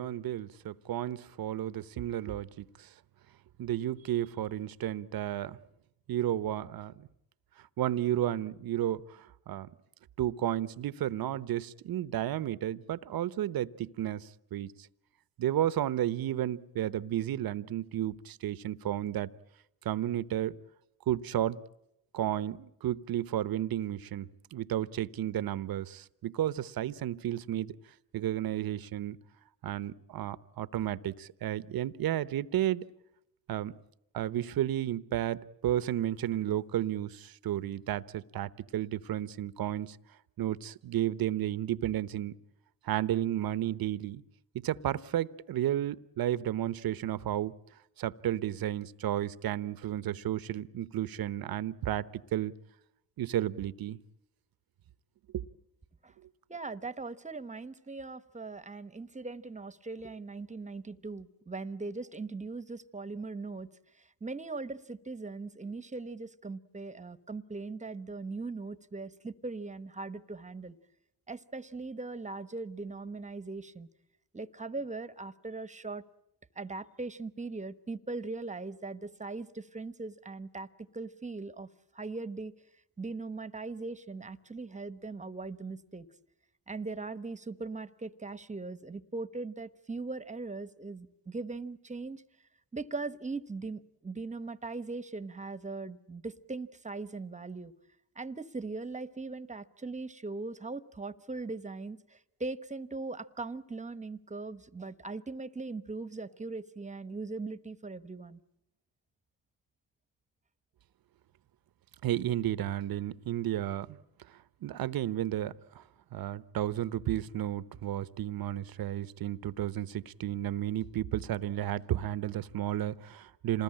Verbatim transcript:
bills, uh, coins follow the similar logics. In the U K, for instance, the euro one, uh, one euro and euro uh, two coins differ not just in diameter but also in the thickness, weights. There was on the event where the busy London tube station found that commuter could short coin quickly for vending machine without checking the numbers because the size and fields made recognition and uh, automatics. Uh, and yeah, retired um, a visually impaired person mentioned in local news story that's a tactical difference in coins notes gave them the independence in handling money daily. It's a perfect real life demonstration of how subtle designs choice can influence a social inclusion and practical usability. Yeah, that also reminds me of uh, an incident in Australia in nineteen ninety-two when they just introduced this polymer notes. Many older citizens initially just compa- uh, complained that the new notes were slippery and harder to handle, especially the larger denomination. Like, however, after a short adaptation period, people realized that the size differences and tactical feel of higher de- denomination actually helped them avoid the mistakes. And there are the supermarket cashiers reported that fewer errors is giving change because each de- denomination has a distinct size and value. And this real life event actually shows how thoughtful designs takes into account learning curves but ultimately improves accuracy and usability for everyone. Hey, indeed, and in India, again, when the uh, thousand rupees note was demonetized in two thousand sixteen, uh, many people suddenly had to handle the smaller denomination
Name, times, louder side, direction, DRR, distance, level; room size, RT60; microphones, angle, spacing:
voice 1, 0.0-2.9 3.6-5.6 6.1-7.1 7.8-9.7 10.2-14.9 15.4-19.3 19.8-20.6 21.1-21.6 22.1-27.7 28.1-29.2 29.6-32.9 33.5-33.7 34.1-40.0 40.4-42.3 42.8-44.2 44.5-47.5 48.0-52.5 53.2-54.0 55.3-55.4 112.0-114.0 114.6-115.8 116.1-123.6, right 12 dB, 60° right, 17 dB, 0.9 m, -32 dB
voice 2, 56.5-63.7 64.0-70.8 71.3-73.9 74.3-76.0 76.5-80.7 80.9-81.7 81.9-82.5 83.0-86.1 86.7-92.2 92.7-97.7 98.1-108.4, right 3 dB, 20° right, 15 dB, 1.2 m, -40 dB
27.0 x 20.5 x 8.8 m, 0.86 s
cardioid pair, 75°, 40 cm